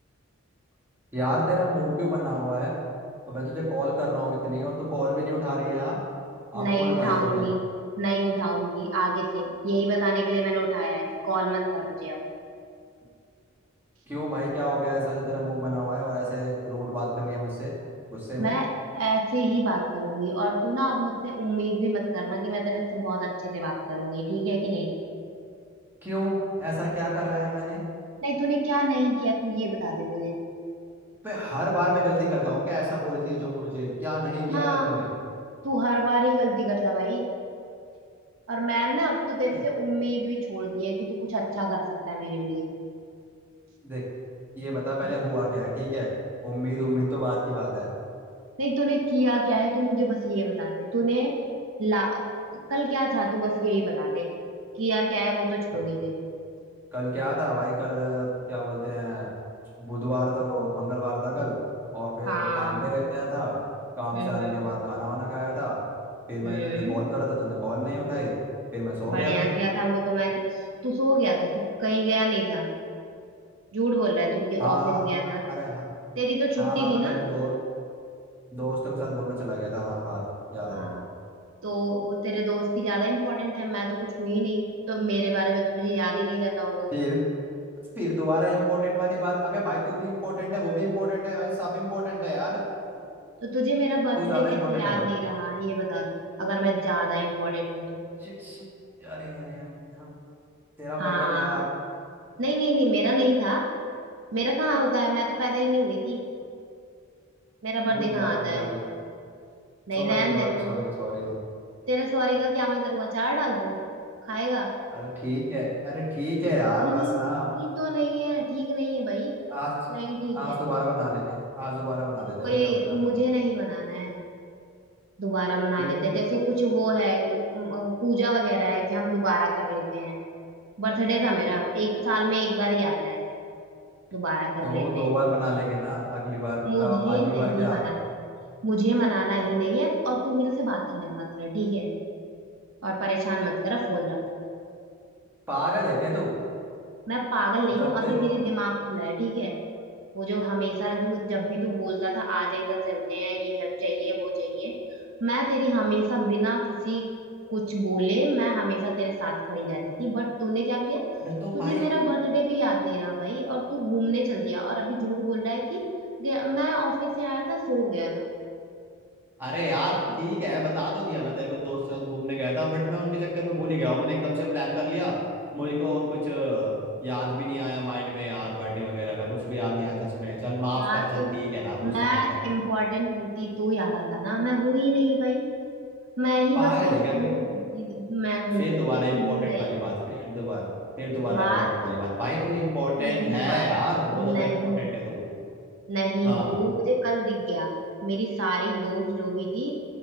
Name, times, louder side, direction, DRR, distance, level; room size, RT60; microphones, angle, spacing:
voice 1, 1.1-2.7 3.3-6.0 6.5-7.4 14.1-17.7 18.1-18.5 26.0-27.8 31.2-35.1 39.5-39.6 43.8-44.0 44.5-46.1 46.4-47.9 55.7-55.8 56.9-59.3 59.8-61.5 61.9-63.6 64.0-65.8 66.3-68.3 68.7-69.5 74.6-75.9 76.6-77.5 78.5-80.2 80.5-81.0 86.9-87.2 88.0-92.6 93.0-93.1 94.2-95.1 98.2-98.7 99.0-100.1 100.8-101.6 107.9-108.8 110.0-111.3 114.9-117.5 119.5-119.7 120.4-123.0 125.8-126.1 134.6-137.8 145.5-146.3 147.8-148.3 161.3-161.9 169.4-175.1 175.5-176.7 177.0-182.2 186.5-187.4 188.6-195.2 196.2-196.6, equal, 10° right, -6 dB, 1.7 m, -29 dB
voice 2, 6.5-7.6 8.0-12.2 18.4-18.7 19.0-24.9 28.2-30.4 34.5-35.0 35.6-37.3 38.5-42.7 48.6-51.3 51.8-52.3 52.7-54.3 54.8-56.1 62.3-62.9 64.1-64.5 66.4-67.0 69.1-72.7 73.7-75.4 76.2-77.2 80.7-81.1 81.6-86.9 93.4-98.0 101.0-101.6 102.4-103.6 104.3-106.2 107.6-108.7 109.9-110.7 111.9-113.8 114.2-114.7 116.8-117.1 117.5-119.4 119.9-120.6 122.4-124.1 125.2-130.1 130.8-133.2 134.1-135.1 136.6-137.9 138.6-141.9 142.8-144.2 147.1-149.5 150.1-154.7 155.2-157.1 157.5-161.0 161.5-165.9 166.2-168.2 180.8-181.3 181.8-185.5 186.2-189.7 191.3-191.7 193.0-193.6 194.1-195.0 195.9-197.7 198.0-199.7, right 1 dB, 80° right, 1 dB, 0.9 m, -26 dB
9.7 x 4.3 x 4.5 m, 2.3 s
head